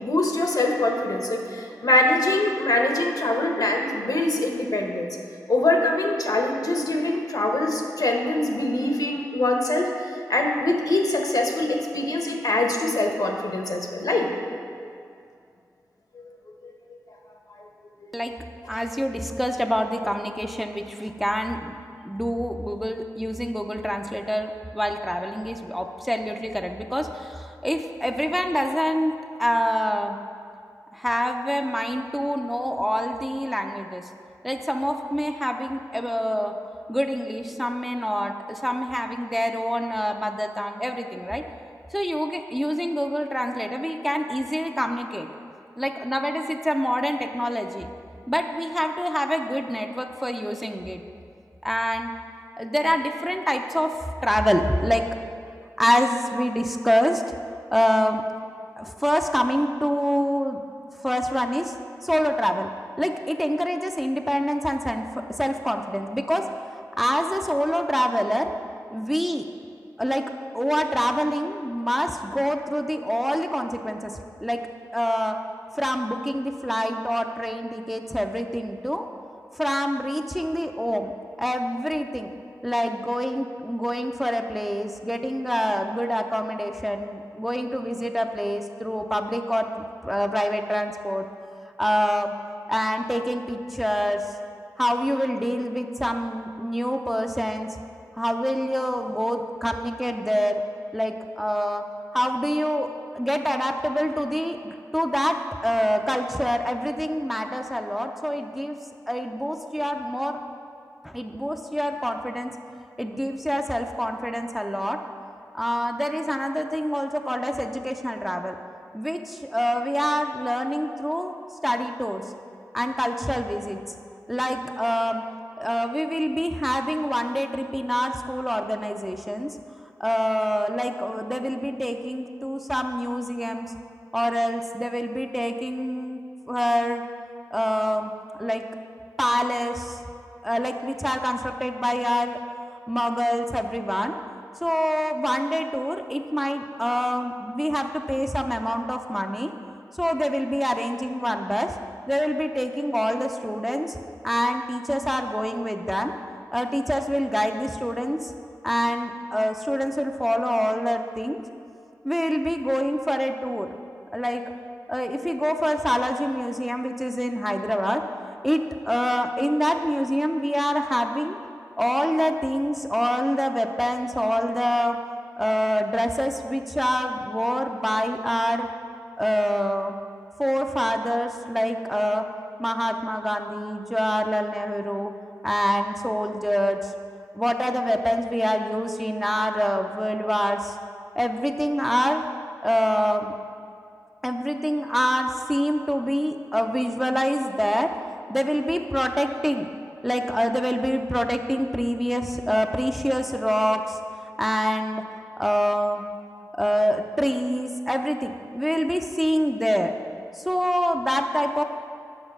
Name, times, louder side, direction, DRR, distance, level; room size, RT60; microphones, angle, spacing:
voice 1, 0.0-5.2 5.5-14.3 14.8-14.9 16.1-16.7 17.5-17.7 18.0-18.1 18.7-18.8, left 2 dB, 70° left, 2 dB, 1.0 m, -24 dB
voice 2, 18.7-29.1 29.4-30.2 30.9-34.0 34.4-36.5 36.9-41.4 41.9-45.3 45.8-47.9 48.3-51.0 51.6-52.1 52.6-54.0 54.2-55.0 55.8-57.2 57.7-58.2 58.8-60.6 61.0-61.7 62.0-62.7 63.0-68.5 68.9-69.4 70.0-70.2 70.5-74.1 74.4-74.6 74.9-75.4 75.7-79.0 79.5-81.1 81.4-82.3 82.6-91.3 91.8-92.3 92.7-94.3 94.8-97.7 98.1-100.6 100.9-101.8 102.1-108.7 109.1-110.4 111.0-112.5 113.0-115.0 115.5-118.6 118.9-121.3 121.6-122.2 122.7-123.8 124.3-125.2 125.6-129.6 130.0-133.7 134.1-136.2 136.5-137.0 137.5-138.1 138.4-138.6 139.2-140.0 140.4-142.4 142.9-144.2 144.6-149.5 150.0-151.8 152.1-154.0 154.2-156.1 156.5-158.3 158.6-161.4 162.0-163.7 164.1-164.4 164.9-168.0 168.4-171.4 171.8-175.0 175.4-178.7 179.2-180.0 180.4-182.3 182.6-185.1 185.4-186.9 187.3-190.8 191.2-192.2 192.6-193.3 194.2-197.9 198.3-199.7 200.0-204.0 204.4-205.0 205.4-206.0 206.6-209.9 210.3-211.6, equal, 5° right, 4 dB, 0.5 m, -26 dB
7.1 x 6.2 x 5.3 m, 2.3 s
cardioid pair, 50°, 7 cm